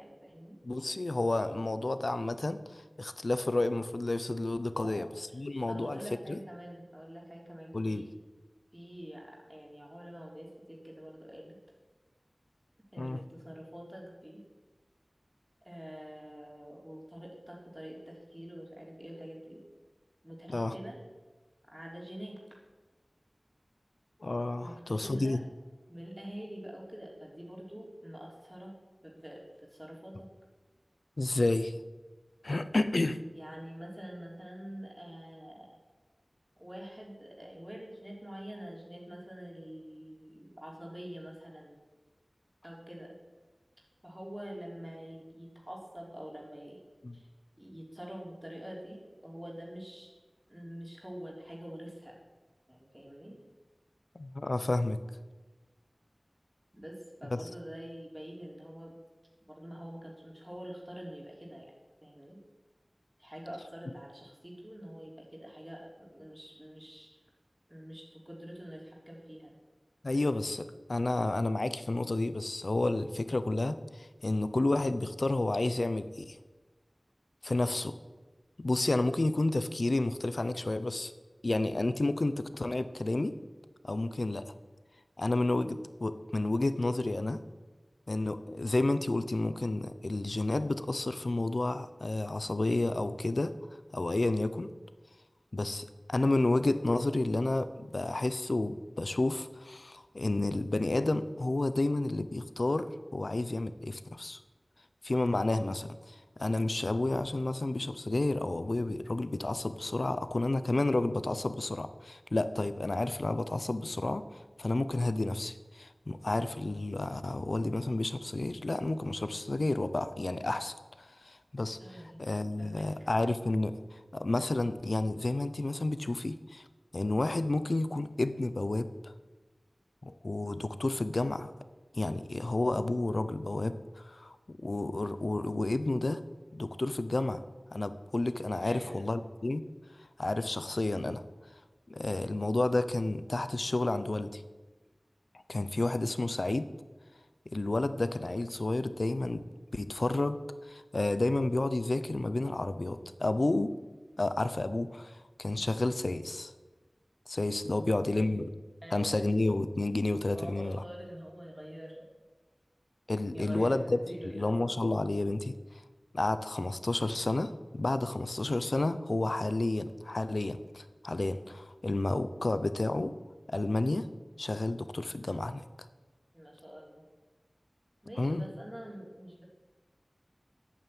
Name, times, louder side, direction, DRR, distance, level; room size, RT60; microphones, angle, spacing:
voice 1, 0.0-0.6 4.8-5.4 5.7-8.1 8.7-11.5 12.9-14.4 15.6-19.6 20.2-21.0 21.7-22.3 24.6-25.4 25.9-28.7 29.0-29.4 29.7-30.3 33.3-35.7 36.6-41.8 42.6-43.2 44.0-46.8 47.1-47.3 47.6-50.1 50.5-52.1 52.7-53.4 56.7-58.9 59.5-61.7 62.0-62.4 63.2-67.2 67.7-69.5 121.8-122.2 122.6-123.1 138.6-139.1 157.7-158.4 158.8-159.3 160.3-162.1 163.3-164.3 176.3-177.0 178.0-179.4, equal, 15° right, -2 dB, 3.5 m, -46 dB
voice 2, 0.6-6.0 6.3-6.4 7.7-8.1 13.0-13.2 20.5-20.8 24.2-25.4 31.2-31.8 32.4-33.2 47.0-47.1 54.1-55.0 70.0-76.4 77.4-78.0 78.6-81.1 81.4-83.4 83.8-84.5 85.2-87.4 88.1-93.6 93.9-94.7 95.5-104.4 105.0-126.6 126.9-129.1 130.0-131.5 131.9-136.2 136.5-137.4 137.7-139.7 140.2-141.2 141.9-144.4 145.5-146.7 147.5-149.4 149.7-153.8 154.2-156.5 157.3-158.5 158.9-160.8 163.1-164.0 164.2-165.5 166.1-173.2 173.5-174.1 174.4-175.6 178.2-178.4, left 2 dB, 80° left, 12 dB, 0.8 m, -31 dB
11.0 x 8.7 x 9.0 m, 1.2 s
wide cardioid pair, 45°, 0 cm